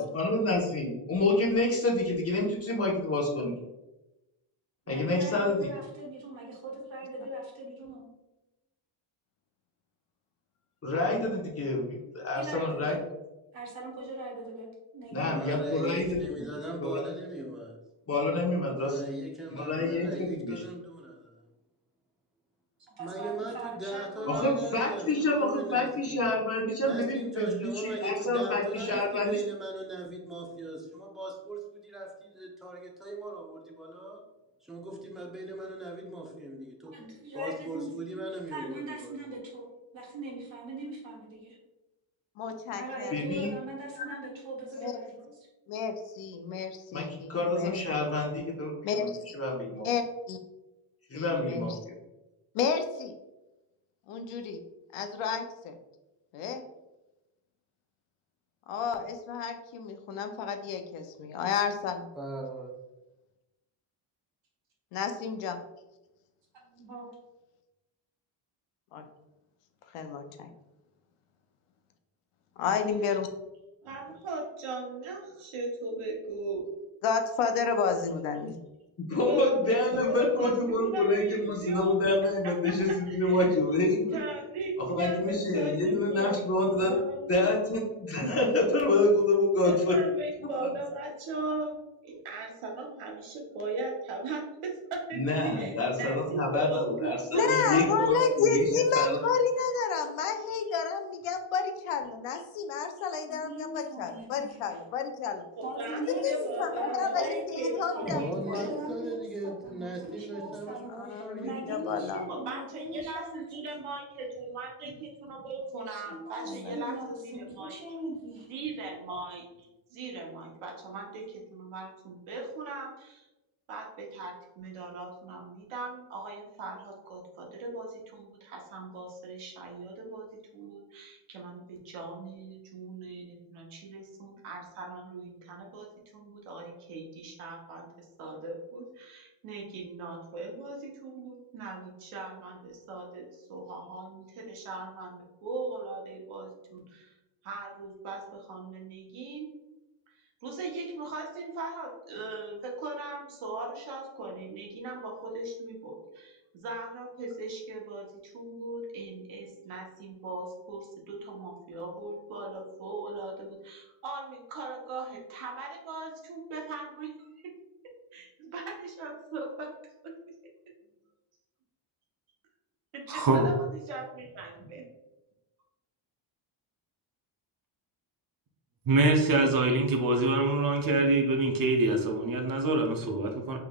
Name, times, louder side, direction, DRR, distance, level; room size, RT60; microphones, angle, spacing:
voice 1, 0.0-3.5 4.9-5.7 10.8-13.0 15.1-16.2 16.8-17.0 18.1-19.0 19.5-20.5 24.3-29.4 43.1-43.5 46.9-47.0 47.3-49.1 49.3-49.9 51.1-51.7 79.1-84.2 85.0-86.9 87.3-90.0 95.1-98.7 98.9-99.2, left 2 dB, 30° left, -1 dB, 1.0 m, -28 dB
voice 2, 4.9-8.1 12.3-13.0 13.5-15.7 23.0-24.8 36.9-37.9 38.5-41.6 42.7-45.3 66.5-67.1 103.3-104.8 105.6-106.2 106.5-109.2 109.4-113.4 115.9-118.5, right 1 dB, 65° right, -2 dB, 1.4 m, -40 dB
voice 3, 15.2-17.8 18.7-21.5 23.0-26.3 26.8-34.2 34.6-37.0 37.3-39.2 62.1-62.7 108.0-111.5 111.8-112.0, right 1 dB, ahead, -1 dB, 0.6 m, -39 dB
voice 4, 42.4-43.2 44.0-44.2 44.8-44.9 45.7-47.8 48.8-49.2 49.8-50.4 51.1-51.8 52.5-53.1 54.1-54.6 54.9-55.7 56.3-56.6 58.7-62.1 64.9-65.6 68.9-69.0 69.9-70.5 72.6-73.3 77.0-78.5 97.3-105.4 106.2-108.2 108.5-108.7 111.0-112.3 116.5-116.8, left 6 dB, 85° left, 7 dB, 0.6 m, -31 dB
voice 5, 73.8-76.6 79.3-79.5 79.9-83.4 84.1-87.5 89.6-91.7 92.0-97.5 97.7-98.8 105.5-108.3 112.3-117.8 118.5-123.3 123.7-130.3 130.5-147.1 147.4-149.5 150.4-167.3 168.1-169.7 172.9-173.5 173.9-174.8, right 2 dB, 90° right, 0 dB, 1.0 m, -38 dB
voice 6, 173.1-173.5 178.9-183.6, right 2 dB, 45° right, 4 dB, 0.6 m, -25 dB
3.6 x 3.3 x 2.3 m, 0.98 s
cardioid pair, 95°, 49 cm